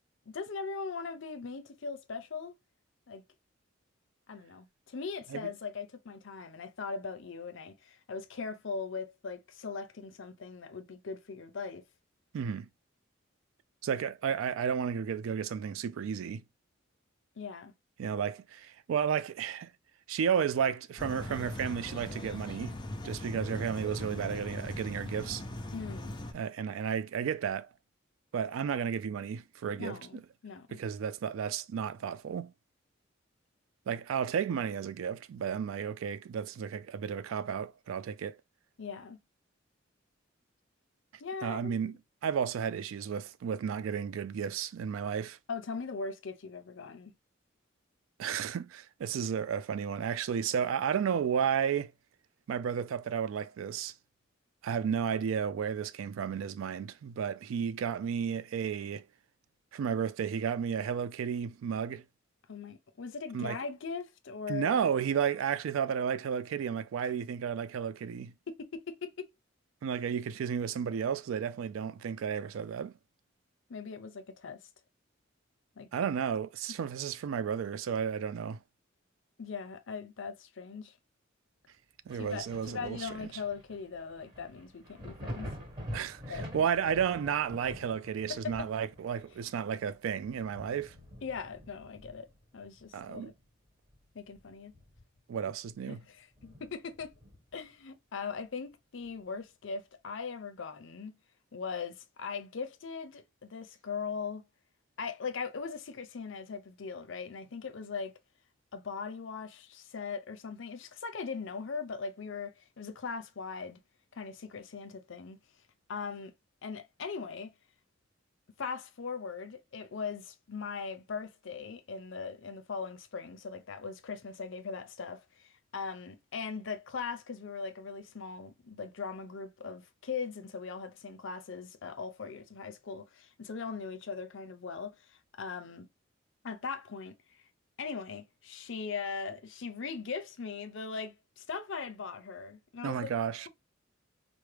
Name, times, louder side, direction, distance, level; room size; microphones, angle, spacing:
voice 1, 0.3-2.5 3.1-3.2 4.3-11.8 17.4-17.7 25.7-26.2 29.7-30.8 38.8-39.2 41.2-42.0 45.5-47.1 62.5-64.8 68.5-69.3 73.7-74.6 75.8-75.9 79.4-81.0 82.1-85.5 86.3-86.5 88.3-88.7 91.2-92.3 92.5-93.3 94.1-94.7 95.9-97.2 97.5-101.1 101.5-104.4 105.0-108.1 108.7-113.8 114.1-115.4 115.9-116.3 116.6-117.5 118.6-135.9 136.4-137.5 137.8-143.0, left 5 dB, 70° left, 0.6 m, -40 dB
voice 2, 12.3-12.7 13.8-16.4 18.0-19.7 20.1-22.8 23.0-25.4 26.3-27.7 28.3-30.2 30.7-32.5 33.9-38.4 41.4-42.0 42.2-45.4 48.2-51.9 52.5-53.9 54.6-59.1 59.7-62.0 63.3-63.6 64.5-68.3 69.8-72.9 75.9-78.6 82.1-83.1 85.9-91.0 92.9-93.3 95.3-96.0 142.8-143.5, right 7 dB, 90° right, 0.3 m, -32 dB
sound 1, 21.0-26.3, left 1 dB, 25° left, 0.5 m, -40 dB
Thunder, 82.1-93.4 93.8-95.3 95.7-95.8 96.4-97.6 99.1-99.2, equal, 25° right, 1.3 m, -47 dB
4.6 x 2.1 x 3.2 m
head